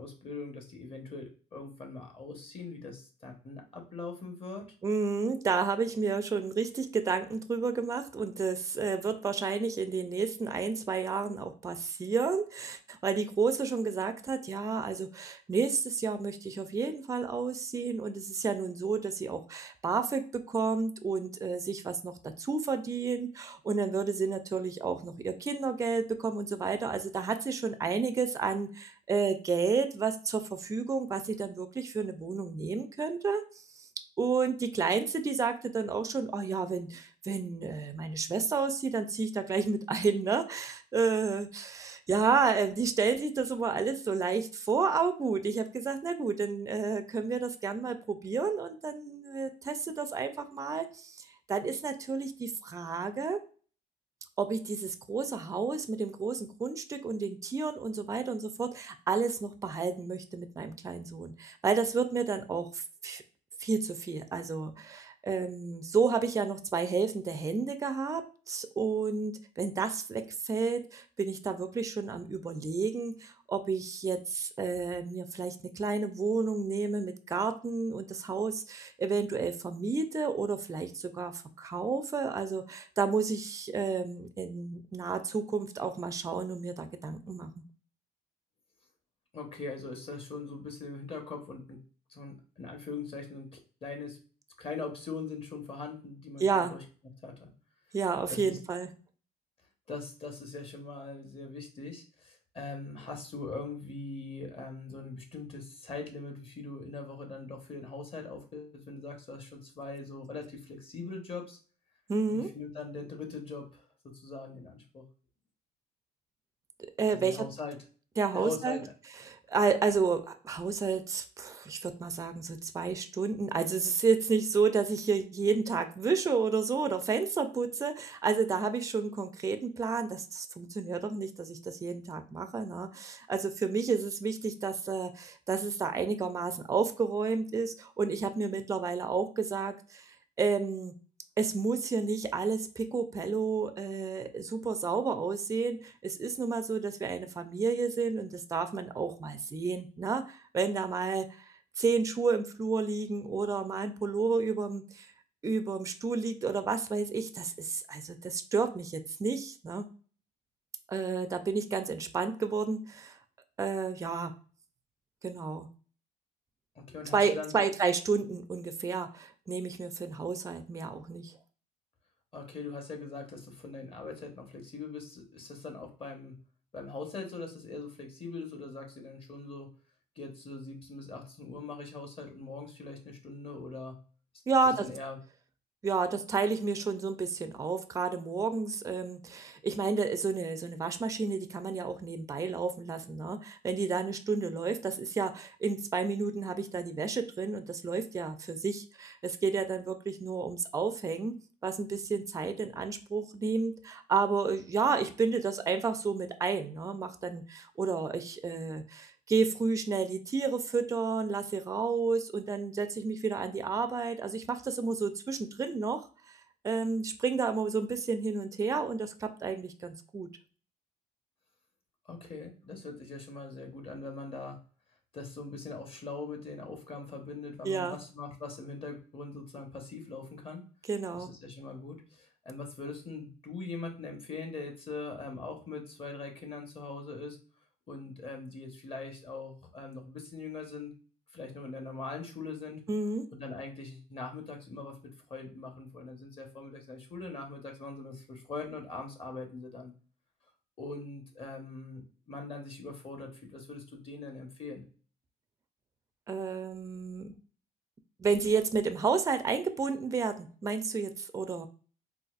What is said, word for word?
Ausbildung, dass die eventuell irgendwann mal ausziehen, wie das dann ablaufen wird? Mhm, da habe ich mir schon richtig Gedanken drüber gemacht und das, äh, wird wahrscheinlich in den nächsten ein, zwei Jahren auch passieren, weil die Große schon gesagt hat: „Ja, also nächstes Jahr möchte ich auf jeden Fall ausziehen.“ Und es ist ja nun so, dass sie auch BAföG bekommt und, äh, sich was noch dazu verdient und dann würde sie natürlich auch noch ihr Kindergeld bekommen und so weiter. Also, da hat sie schon einiges an, äh, Geld, was zur Verfügung, was sie dann wirklich für 'ne Wohnung nehmen könnte. Und die Kleinste, die sagte dann auch schon: „Oh ja, wenn wenn, äh, meine Schwester auszieht, dann ziehe ich da gleich mit ein“, ne? Äh, ja, äh, die stellen sich das immer alles so leicht vor, aber gut. Ich habe gesagt: „Na gut, dann, äh, können wir das gern mal probieren und dann, äh, teste das einfach mal.“ Dann ist natürlich die Frage, ob ich dieses große Haus mit dem großen Grundstück und den Tieren und so weiter und so fort alles noch behalten möchte mit meinem kleinen Sohn, weil das wird mir dann auch v viel zu viel. Also, ähm, so habe ich ja noch zwei helfende Hände gehabt und wenn das wegfällt, bin ich da wirklich schon am Überlegen, ob ich jetzt, äh, mir vielleicht 'ne kleine Wohnung nehme mit Garten und das Haus eventuell vermiete oder vielleicht sogar verkaufe. Also, da muss ich, ähm, in naher Zukunft auch mal schauen und mir da Gedanken machen. Okay, also ist das schon so 'n bisschen im Hinterkopf und 'n so 'n in Anführungszeichen, so 'n kleines kleine Optionen sind schon vorhanden, die man schon Ja. durchgedacht hatte. Ja, auf Das jeden ist Fall. das das ist ja schon mal sehr wichtig. Ähm, hast du irgendwie, ähm, so 'n bestimmtes Zeitlimit, wie viel du in der Woche dann doch für den Haushalt aufwendest, wenn du sagst, du hast schon zwei so relativ flexible Jobs? Wie viel Mhm. nimmt dann der dritte Job sozusagen in Anspruch? Äh, Also, der welcher Haushalt der der Haushalt? Haushalt Al also, Haushalt, ich würde mal sagen, so zwei Stunden. Also, es ist jetzt nicht so, dass ich hier jeden Tag wische oder so oder Fenster putze. Also, da habe ich schon 'n konkreten Plan. Das das funktioniert doch nicht, dass ich das jeden Tag mache, ne? Also, für mich ist es wichtig, dass äh, dass es da einigermaßen aufgeräumt ist und ich habe mir mittlerweile auch gesagt, ähm, es muss hier nicht alles picobello, äh, super sauber aussehen. Es ist nun mal so, dass wir eine Familie sind und das darf man auch mal sehen, ne? Wenn da mal zehn Schuhe im Flur liegen oder mal 'n Pullover überm überm Stuhl liegt oder was weiß ich, das ist also, das stört mich jetzt nicht, ne? Äh, da bin ich ganz entspannt geworden. Äh, ja, genau. Okay, und hast du zwei dann zwei, drei Stunden ungefähr nehme ich mir für 'n Haushalt, mehr auch nicht. Okay, du hast ja gesagt, dass du von deinen Arbeitszeiten auch flexibel bist. Ist das dann auch beim beim Haushalt so, dass es eher so flexibel ist oder sagst du dann schon so: „Jetzt so siebzehn bis achtzehn Uhr mache ich Haushalt und morgens vielleicht 'ne Stunde“, oder ist Ja, das dann das eher ja, das teile ich mir schon so 'n bisschen auf, grade morgens. Ähm, ich meine, da ist so 'ne so 'ne Waschmaschine, die kann man ja auch nebenbei laufen lassen, ne? Wenn die da 'ne Stunde läuft, das ist ja in zwei Minuten habe ich da die Wäsche drin und das läuft ja für sich. Es geht ja dann wirklich nur ums Aufhängen, was 'n bisschen Zeit in Anspruch nimmt. Aber, äh, ja, ich binde das einfach so mit ein, ne? Mache dann oder ich, äh, gehe früh schnell die Tiere füttern, lasse sie raus und dann setze ich mich wieder an die Arbeit. Also, ich mache das immer so zwischendrin noch, ähm, springe da immer so 'n bisschen hin und her und das klappt eigentlich ganz gut. Okay, das hört sich ja schon mal sehr gut an, wenn man da das so 'n bisschen auch schlau mit den Aufgaben verbindet, wann man Ja. was macht, was im Hintergrund sozusagen passiv laufen kann. Das ist Genau. ja schon mal gut. Ähm, was würdest 'n du jemanden empfehlen, der jetzt, äh, ähm, auch mit zwei, drei Kindern zu Hause ist und, ähm, die jetzt vielleicht auch, ähm, noch 'n bisschen jünger sind, vielleicht noch in der normalen Schule sind Mhm. und dann eigentlich nachmittags immer was mit Freunden machen wollen? Dann sind sie ja vormittags in der Schule, nachmittags machen sie was mit Freunden und abends arbeiten sie dann. Und, ähm, man dann sich überfordert fühlt. Was würdest du denen empfehlen? Ähm, wenn sie jetzt mit im Haushalt eingebunden werden, meinst du jetzt, oder?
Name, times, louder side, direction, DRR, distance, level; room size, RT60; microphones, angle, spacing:
voice 1, 0.0-4.6 89.3-91.8 92.1-94.2 94.6-96.8 97.2-97.5 98.3-98.6 99.9-111.6 112.3-115.1 117.1-117.8 118.3-118.9 166.7-167.7 172.3-176.4 176.7-179.7 180.2-184.0 184.3-185.2 222.0-224.6 225.1-230.6 231.1-237.4 237.9-240.9 241.3-242.8 243.3-249.9 250.8-254.8, left 4 dB, 35° left, 3 dB, 1.0 m, -42 dB
voice 2, 4.8-33.4 33.8-33.9 34.2-53.4 54.4-63.2 63.6-87.5 96.4-96.7 97.9-98.9 112.1-112.5 116.8-117.4 118.2-118.8 119.3-140.9 141.4-155.1 155.4-159.9 160.9-163.2 163.6-164.3 165.2-165.7 167.1-171.3 184.5-184.9 185.8-216.1 216.6-220.3 227.6-228.0 230.9-231.3 242.9-243.3 256.3-257.3 258.2-261.7, right 5 dB, 20° right, 8 dB, 0.4 m, -31 dB
4.0 x 2.5 x 2.4 m, 0.38 s
cardioid pair, 110°, 17 cm